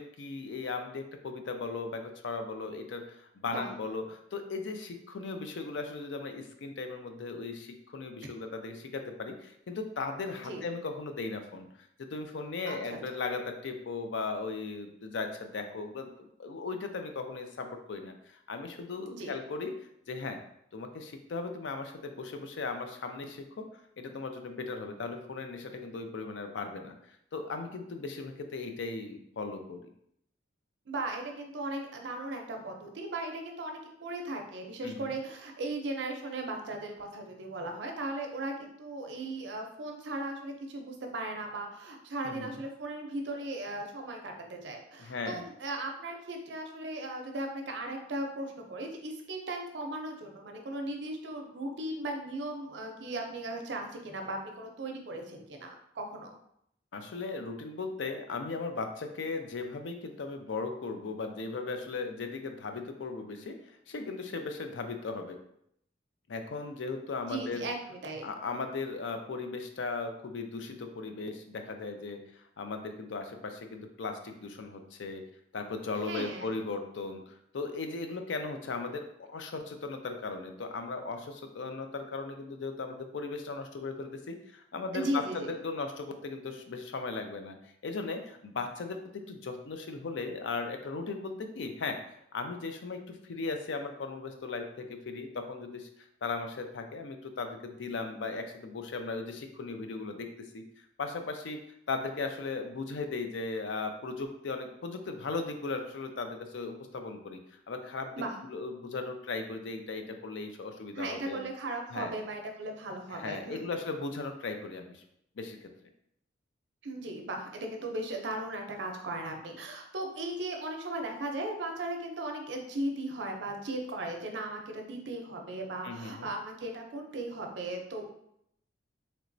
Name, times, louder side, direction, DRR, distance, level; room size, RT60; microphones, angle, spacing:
voice 1, 0.0-11.7 12.0-19.7 20.1-20.4 20.7-23.7 24.0-29.9 34.8-35.1 42.2-42.6 45.0-45.5 56.9-65.4 66.3-67.7 68.2-75.2 75.5-87.6 87.8-89.0 89.3-92.0 92.3-95.9 96.2-100.3 100.5-100.6 101.0-101.6 101.9-111.4 111.9-112.1 113.1-115.0 115.4-115.7 125.8-126.3, left 3 dB, 80° left, 6 dB, 0.5 m, -37 dB
voice 2, 12.7-13.0 19.1-19.3 30.9-56.3 67.3-68.3 76.0-76.5 84.9-85.5 108.2-108.4 110.9-113.6 116.8-128.1, right 2 dB, 70° right, 3 dB, 0.6 m, -37 dB
3.3 x 3.0 x 2.6 m, 0.73 s
head